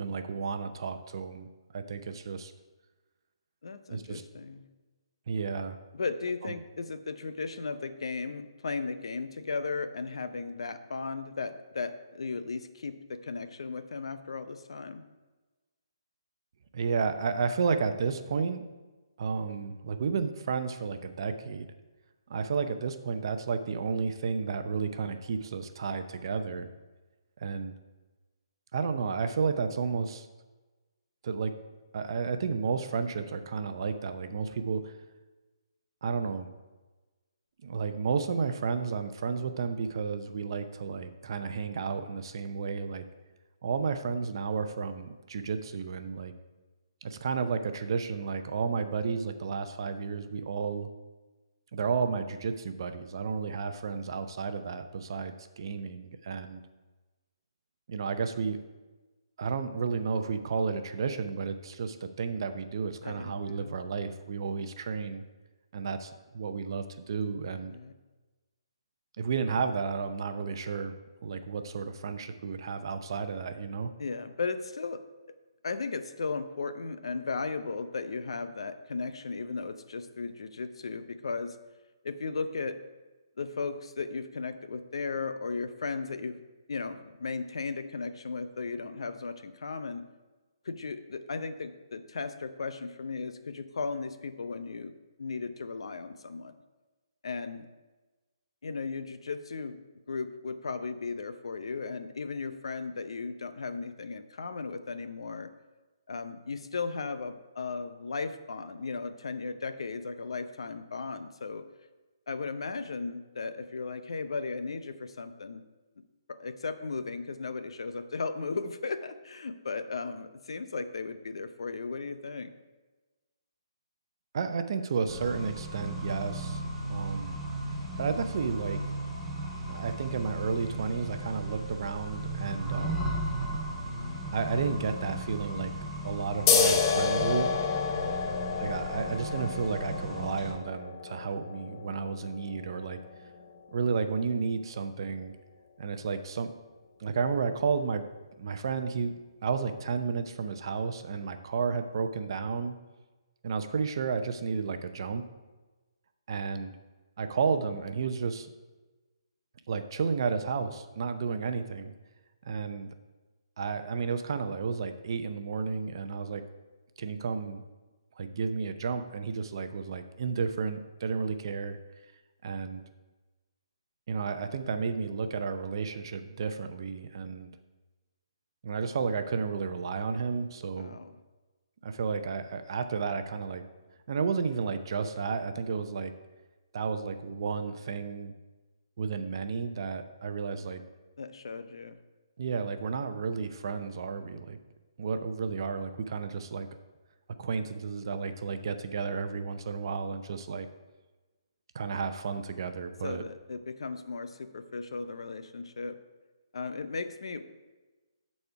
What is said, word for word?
and like want to talk to them. I think it's just That's it's just interesting. yeah. But do you Um, think is it the tradition of the game, playing the game together and having that bond that that you at least keep the connection with him after all this time? yeah, I, I feel like at this point, um, like we've been friends for like a decade. I feel like at this point, that's like the only thing that really kind of keeps us tied together. And I don't know. I feel like that's almost that like I, I I think most friendships are kind of like that. Like most people, I don't know. Like most of my friends, I'm friends with them because we like to like kind of hang out in the same way. Like all my friends now are from jujitsu, and like it's kind of like a tradition. Like all my buddies, like the last five years, we all they're all my jujitsu buddies. I don't really have friends outside of that besides gaming. And you know, I guess we I don't really know if we call it a tradition, but it's just a thing that we do. It's kind of how we live our life. We always train, and that's what we love to do. And Right. if we didn't have that, I'm not really sure like what sort of friendship we would have outside of that, you know? Yeah, but it's still I think it's still important and valuable that you have that connection, even though it's just through jujitsu, because if you look at the folks that you've connected with there or your friends that you've, you know, maintained a connection with, though you don't have as much in common, could you, th- I think the, the test or question for me is could you call on these people when you needed to rely on someone? And you know, your jujitsu group would probably be there for you, and even your friend that you don't have anything in common with anymore, um, you still have a, a life bond, you know, a ten year decades, like a lifetime bond. So I would imagine that if you're like, hey, buddy, I need you for something, except moving, because nobody shows up to help move. But um, it seems like they would be there for you. What do you think? I, I think to a certain extent, yes. Um, but I definitely like, I think in my early twenties, I kind of looked around and um, I, I didn't get that feeling like a lot of my friend group. Like I, I just didn't feel like I could rely on them to help me when I was in need, or like really like when you need something and it's like some like I remember I called my my friend, he I was like ten minutes from his house and my car had broken down and I was pretty sure I just needed like a jump, and I called him and he was just like chilling at his house, not doing anything. And I I mean it was kind of like it was like eight in the morning and I was like, "Can you come like give me a jump?" And he just like was like indifferent, didn't really care. And you know, I, I think that made me look at our relationship differently, and, and I just felt like I couldn't really rely on him. So Wow. I feel like I, I after that I kind of like, and it wasn't even like just that. I think it was like that was like one thing within many that I realized like, That showed you. yeah, like we're not really friends, are we? Like what really are like we kind of just like acquaintances that like to like get together every once in a while and just like kind of have fun together. So But that it becomes more superficial, the relationship. Um, it makes me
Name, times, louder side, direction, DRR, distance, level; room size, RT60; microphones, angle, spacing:
voice 1, 0.0-1.5 1.7-2.5 3.9-4.2 5.3-5.8 6.4-6.5 16.7-18.6 19.2-21.7 22.3-26.7 27.4-27.7 28.7-30.3 31.2-31.5 31.9-34.9 36.0-36.5 37.6-43.0 43.6-46.3 47.0-50.9 51.7-56.6 57.9-58.6 59.4-65.2 65.7-67.7 69.2-73.9 124.3-127.4 128.0-128.8 129.7-133.1 134.3-135.7 136.0-137.5 138.6-143.0 143.7-145.3 145.8-146.5 147.0-148.1 148.4-149.1 149.4-152.7 153.4-155.2 156.3-156.7 157.2-158.5 159.7-161.9 162.5-162.9 163.6-166.4 167.0-167.6 168.2-171.8 172.4-172.8 174.1-177.5 178.6-181.0 181.8-183.6 184.1-186.1 186.7-188.3 189.0-190.8 192.4-194.6 195.0-196.7 197.4-200.7 201.7-203.2, right 5 dB, 55° right, 8 dB, 0.7 m, -32 dB
voice 2, 3.6-4.6 5.9-15.0 63.0-63.8 67.6-67.9 74.0-75.0 75.6-81.6 82.0-82.8 83.4-86.4 86.7-90.0 90.6-94.9 95.2-96.6 97.2-97.7 98.6-99.8 100.1-105.5 106.1-111.6 112.3-115.6 116.3-122.5 180.8-181.1 191.2-192.0 203.0-206.0 206.5-207.4, left 4 dB, 70° left, 10 dB, 0.6 m, -36 dB
Accelerating revving vroom, 125.1-140.5, right 1 dB, ahead, 1.8 m, -36 dB
sound 1, 136.5-143.6, left 5 dB, 35° left, 0.8 m, -30 dB
11.5 x 4.3 x 4.7 m, 1.2 s
hypercardioid pair, 150°, 3 cm